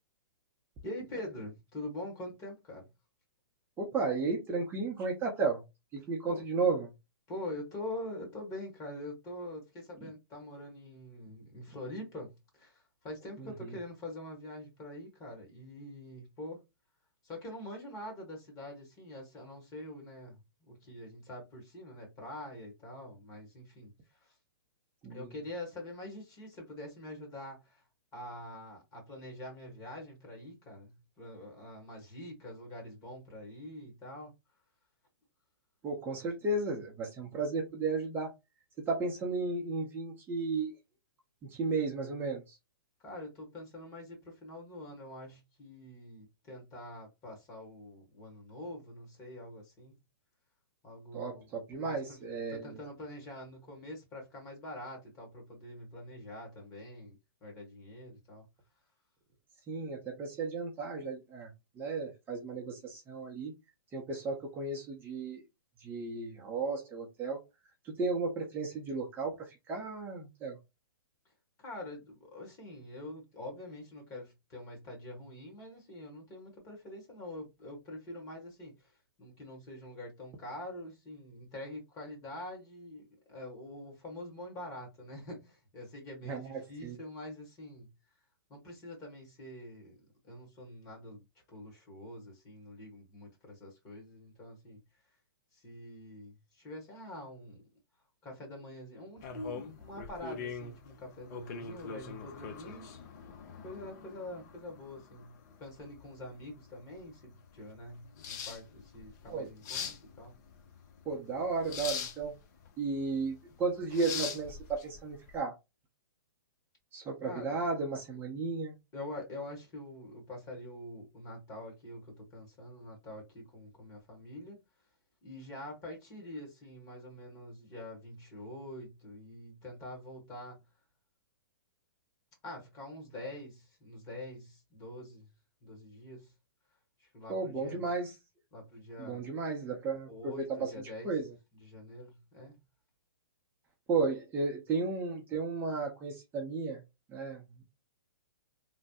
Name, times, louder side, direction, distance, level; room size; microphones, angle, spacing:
voice 1, 0.8-2.9 6.0-6.4 7.3-16.6 17.2-24.3 25.1-27.8 28.1-34.3 43.0-49.9 50.8-51.5 51.8-58.4 71.6-87.9 88.5-89.9 90.2-91.2 91.5-94.8 95.5-97.6 98.2-102.9 103.6-110.3 117.2-117.6 118.9-124.6 125.2-130.5 132.4-135.3 135.6-136.3 137.0-137.8 138.5-139.2 140.1-141.1 141.5-142.6, left 1 dB, 25° left, 1.5 m, -45 dB
voice 2, 3.8-5.6 5.9-6.9 25.0-25.3 35.8-38.3 38.8-40.7 41.4-42.6 51.1-52.8 59.7-61.5 61.8-63.5 63.9-65.4 65.8-67.4 67.8-70.6 86.3-87.0 109.3-109.5 111.1-112.3 112.8-115.5 116.9-118.7 137.3-138.1 139.0-140.7 141.0-141.3 143.9-146.8 147.1-147.6, right 4 dB, 15° right, 0.7 m, -34 dB
sound 1, 99.2-115.4, left 6 dB, 45° left, 0.6 m, -43 dB
3.2 x 2.1 x 2.8 m
hypercardioid pair, 130°, 13 cm